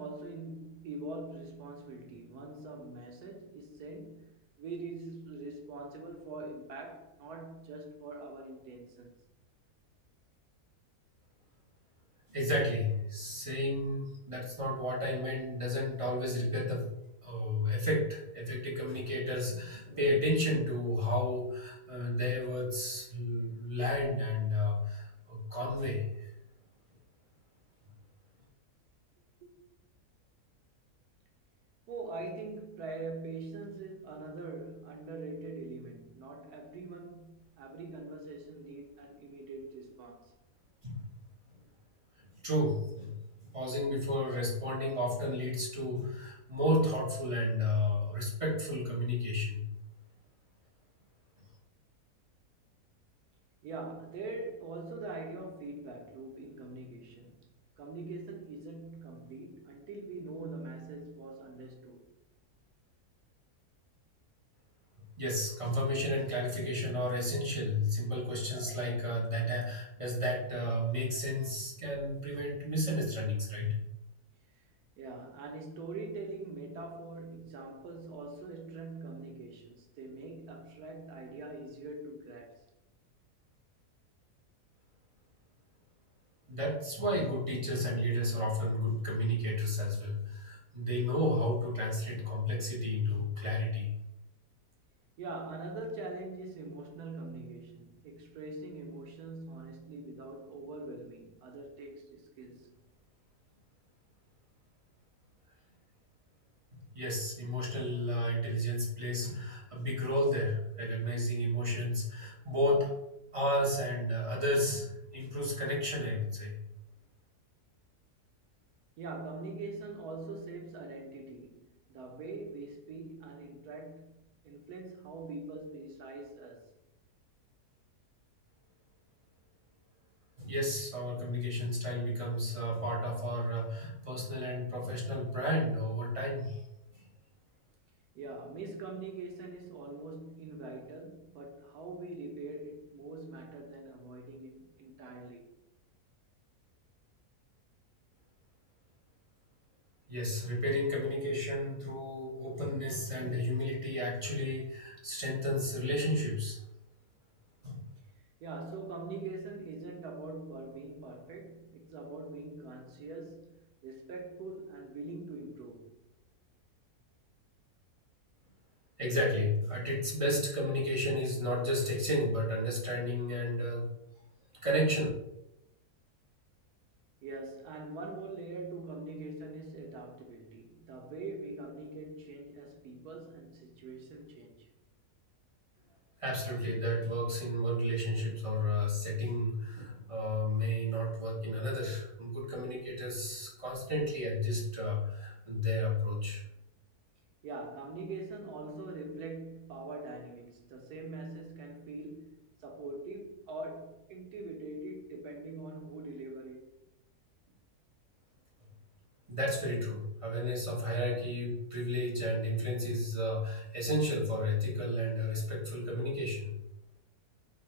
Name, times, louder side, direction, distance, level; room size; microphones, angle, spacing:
voice 1, 0.0-9.1 29.4-29.5 31.9-40.3 53.6-57.5 57.8-62.1 75.0-82.6 95.2-102.7 119.0-126.7 138.1-145.5 158.4-166.0 177.2-184.7 197.4-206.7, right 3 dB, 80° right, 1.2 m, -43 dB
voice 2, 12.3-16.9 17.2-26.3 40.8-41.0 42.2-49.6 65.2-73.7 86.5-93.9 106.7-112.9 113.3-116.6 130.4-136.6 136.9-137.1 150.1-156.6 157.6-157.8 169.0-173.9 174.6-175.1 186.2-196.4 209.3-216.5, left 1 dB, 25° right, 0.8 m, -32 dB
3.6 x 2.0 x 4.3 m
omnidirectional pair, 1.7 m